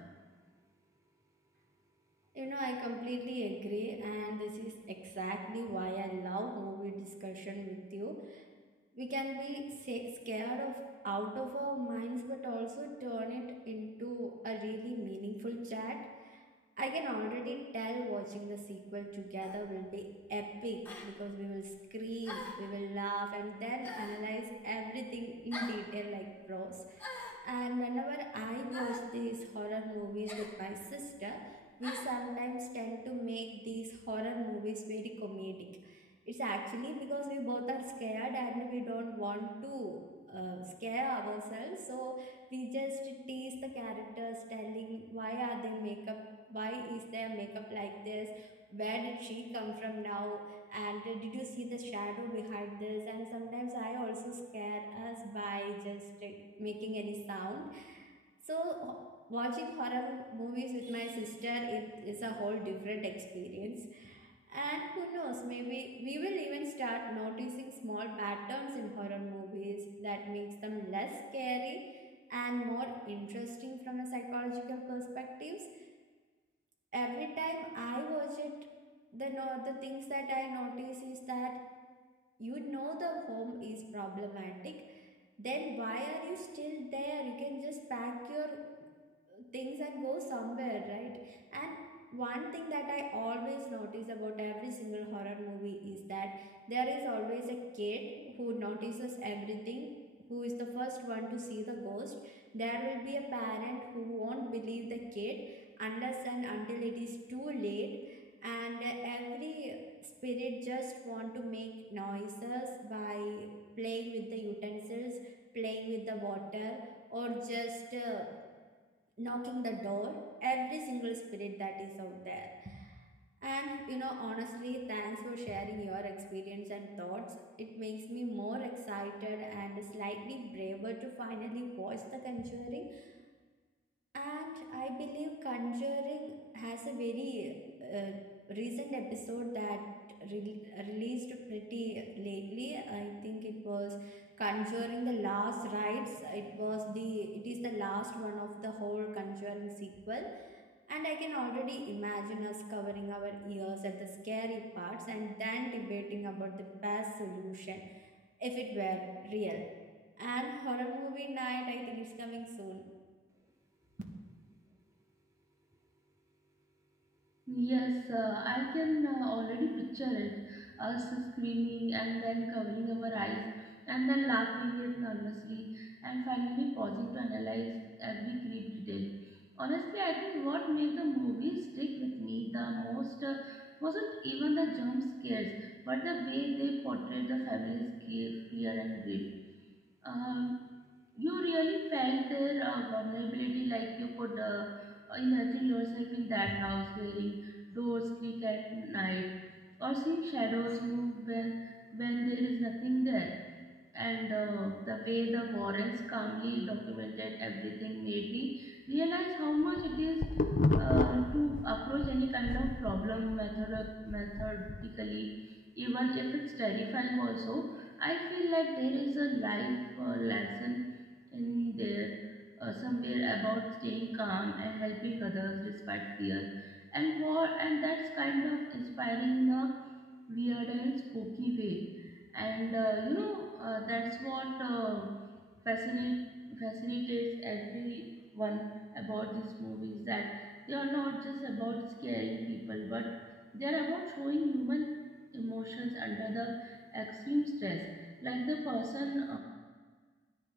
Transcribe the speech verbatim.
You know, I completely agree, and this is exactly why I love movie discussion with you. We can be sa- scared of out of our minds, but also turn it into a really meaningful chat. I can already tell watching the sequel together will be epic because we will scream, we will laugh, and then analyze everything in detail like pros. And whenever I watch these horror movies with my sister, we sometimes tend to make these horror movies very comedic. It's actually because we both are scared and we don't want to uh, scare ourselves. So we just tease the characters, telling why are they makeup, why is their makeup like this, where did she come from now, and did you see the shadow behind this? And sometimes I also scare us by just uh, making any sound. So watching horror movies with my sister, it is a whole different experience. And who knows, maybe we will even start noticing small patterns in horror movies that makes them less scary and more interesting from a psychological perspectives. Every time I watch it, the no, the things that I notice is that you know the home is problematic, then why are you still there? You can just pack your things and go somewhere, right? And one thing that I always notice about every single horror movie is that there is always a kid who notices everything, who is the first one to see the ghost. There will be a parent who won't believe the kid unless and until it is too late, and every spirit just want to make noises by playing with the utensils, playing with the water, or just uh, knocking the door. Every single spirit that is out there. And you know, honestly, thanks for sharing your experience and thoughts. It makes me more excited and slightly braver to finally watch The Conjuring. And I believe Conjuring has a very uh, recent episode that re- released pretty lately. I think it was Conjuring the Last Rites. It was the it is the last one of the whole Conjuring sequel. And I can already imagine us covering our ears at the scary parts and then debating about the best solution if it were real. And horror movie night, I think it's coming soon. Yes, uh, I can uh, already picture it. Us screaming and then covering our eyes and then laughing it nervously and finally pausing to analyze every creep detail. Honestly, I think what made the movie stick with me the most uh, wasn't even the jump scares, but the way they portrayed the family's care, fear and grief. Um, you really felt their uh, vulnerability, like you could uh, imagine yourself in that house, hearing doors creak at night, or seeing shadows move when when there is nothing there. And uh, the way the Warrens calmly documented everything made me realize how much it is uh, to approach any kind of problem method methodically, even if it's terrifying also. I feel like there is a life uh, lesson in there uh, somewhere about staying calm and helping others despite fear, and what and that's kind of inspiring in a weird and spooky way. And uh, you know uh, that's what uh, fascinate, fascinates everyone about these movies, that they are not just about scaring people, but they are about showing human emotions under the extreme stress, like the person uh,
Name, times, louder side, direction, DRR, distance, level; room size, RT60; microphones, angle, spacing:
voice 1, 2.3-8.4 8.9-16.4 16.8-31.4 31.8-35.6 35.8-40.0 40.3-46.2 46.5-58.1 58.5-59.0 59.3-71.8 72.3-75.6 76.9-78.6 79.1-81.6 82.4-85.0 85.4-88.6 89.3-91.8 92.1-99.9 100.3-109.8 110.2-113.5 113.8-116.8 117.1-118.3 119.2-122.9 123.4-127.3 127.6-133.1 134.1-137.5 137.8-138.2 138.5-139.9 140.2-150.6 150.9-157.8 158.4-159.7 160.2-162.8, right 1 dB, 45° right, 3 dB, 1.3 m, -39 dB
sound 1, 19.4-19.6 20.8-21.1 22.2-22.7 23.8-24.2 25.5-25.8 27.0-27.4 28.7-29.1 30.2-30.5 31.8-32.1, left 2 dB, 10° left, 1.3 m, -44 dB
voice 2, 167.5-177.7 178.0-189.2 190.0-190.5 191.2-199.3 199.8-203.3 203.9-220.8 221.3-222.1 222.6-229.7 230.3-235.1 235.6-236.2 236.5-238.1 238.3-238.7 238.9-243.1 243.5-244.9 245.3-249.4, right 1 dB, 20° right, 2 dB, 0.9 m, -35 dB
sound 2, 209.6-212.1 212.4-214.8, left 2 dB, 50° left, 0.5 m, -32 dB
14.0 x 9.4 x 3.5 m, 1.5 s
head